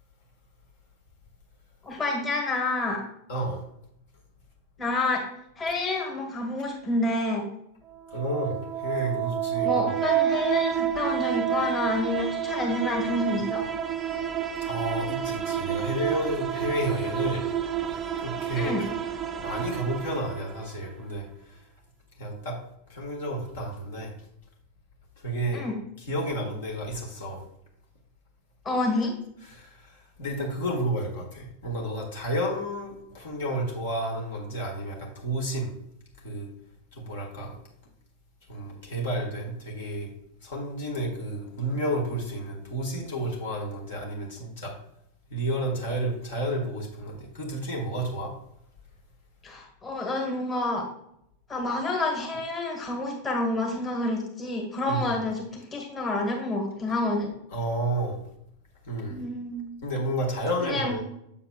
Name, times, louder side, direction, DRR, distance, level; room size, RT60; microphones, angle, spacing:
voice 1, 1.8-3.0 4.8-5.2 5.6-7.4 9.6-13.6 18.5-18.8 25.5-25.8 28.6-29.1 49.4-50.9 51.5-57.3 59.1-59.7 60.6-61.0, left 2 dB, 20° left, 0 dB, 1.6 m, -28 dB
voice 2, 3.3-3.6 8.1-9.9 14.6-17.4 18.2-18.7 19.4-21.6 22.2-22.6 22.9-24.1 25.2-25.6 26.0-27.4 29.5-35.7 36.2-36.5 36.9-37.6 38.5-40.1 40.4-44.7 45.3-48.3 54.9-55.1 57.5-58.2 58.9-59.2 59.8-61.0, right 1 dB, 55° left, 0 dB, 1.6 m, -31 dB
sound 1, 7.9-20.9, right 9 dB, 25° right, 0.5 m, -29 dB
7.5 x 7.1 x 2.4 m, 0.76 s
figure-of-eight pair, 90°, 0 cm